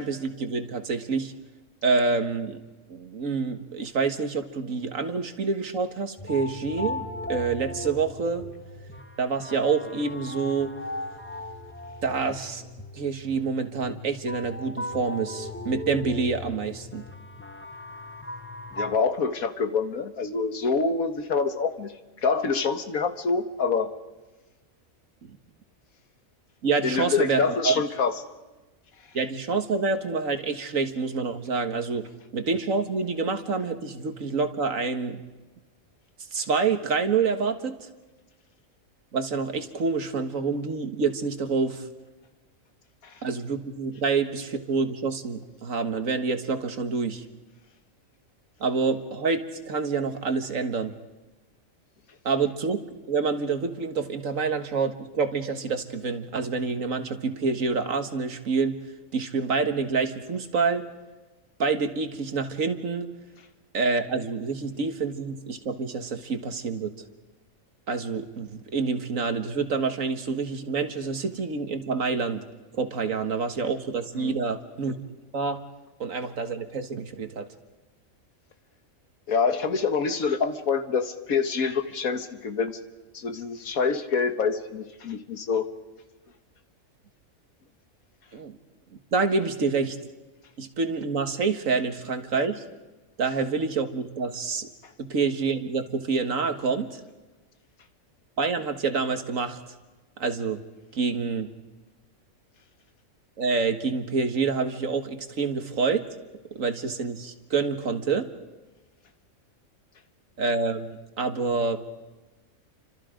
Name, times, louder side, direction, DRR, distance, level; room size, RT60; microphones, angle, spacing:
voice 1, 0.0-1.3 1.8-2.6 2.9-8.5 9.2-10.7 12.0-12.6 12.9-17.1 25.2-25.4 26.6-27.8 29.1-32.1 32.3-35.2 36.3-37.9 39.1-41.9 43.2-47.3 48.6-51.0 52.3-52.8 53.1-58.8 59.1-60.8 61.6-63.1 63.7-66.9 67.9-72.4 72.7-75.0 75.3-75.6 76.0-77.5 88.3-88.6 89.1-90.0 90.6-92.6 93.2-94.7 95.0-97.0 98.4-99.6 100.2-100.6 100.9-101.5 103.4-106.0 106.6-108.3 110.4-111.8, right 4 dB, 70° right, 8 dB, 1.9 m, -27 dB
sound 1, 6.2-19.0, left 1 dB, 10° left, 0.7 m, -38 dB
voice 2, 18.7-21.9 22.2-23.9 26.8-28.2 74.1-74.4 79.3-82.8 83.1-85.7, left 5 dB, 90° left, 8 dB, 1.9 m, -26 dB
30.0 x 25.5 x 5.1 m, 1.2 s
omnidirectional pair, 1.5 m